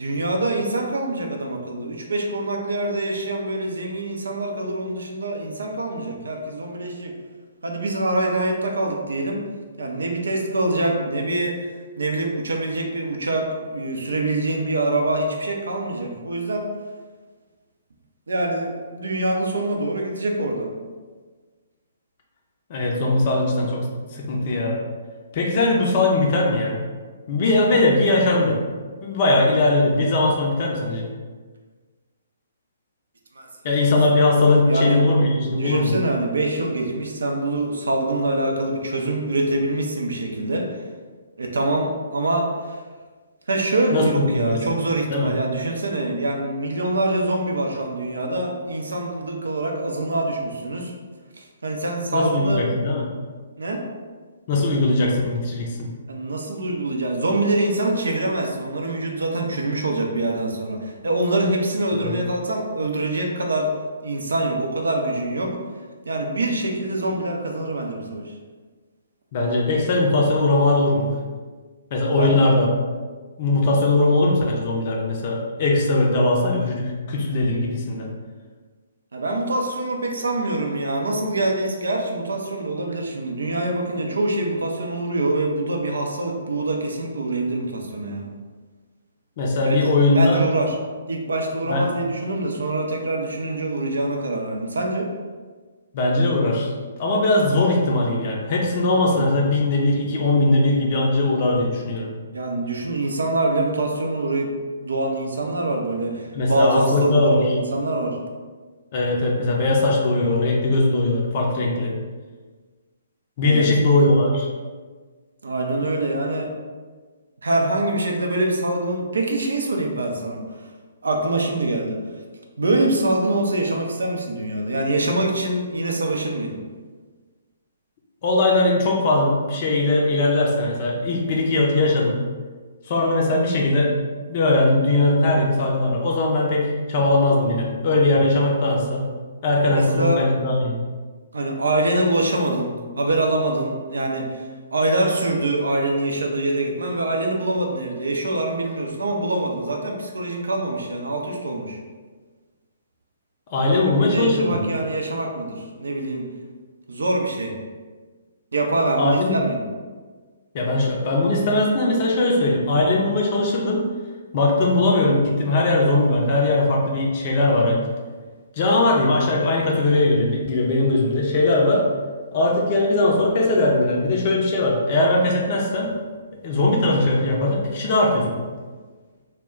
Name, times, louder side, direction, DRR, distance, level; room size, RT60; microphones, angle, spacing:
voice 1, 0.0-7.1 7.6-9.4 9.8-11.7 12.0-16.7 18.3-20.7 33.4-33.5 34.7-35.0 35.6-40.7 41.4-42.8 43.5-50.9 51.4-52.7 53.6-53.8 56.1-63.7 64.0-65.6 66.1-68.2 72.2-72.4 79.1-88.3 89.6-89.8 90.1-90.8 91.1-95.1 102.3-104.5 104.8-108.2 113.4-113.7 115.4-116.5 117.4-120.4 121.0-122.0 122.6-126.6 139.7-140.3 141.3-151.8 153.7-153.8 154.1-156.3 156.9-157.5 158.5-159.7, right 2 dB, 65° right, 1 dB, 0.4 m, -24 dB
voice 2, 22.7-23.8 24.1-24.8 25.3-26.8 27.3-28.6 29.0-31.1 33.6-36.0 43.9-44.5 45.1-45.3 52.1-53.1 54.5-55.9 61.9-62.1 69.3-71.1 71.9-72.7 73.4-78.1 89.4-90.4 91.7-91.8 95.9-96.7 97.0-102.1 106.3-107.6 108.9-112.0 113.4-114.5 128.2-132.2 132.9-133.9 134.3-139.0 139.4-140.8 153.5-154.6 159.0-159.4 160.5-163.8 164.3-167.9 168.6-171.9 172.3-175.9 176.4-178.4, left 2 dB, 40° left, -1 dB, 0.5 m, -20 dB
2.2 x 2.1 x 3.6 m, 1.4 s
figure-of-eight pair, 130°, 0 cm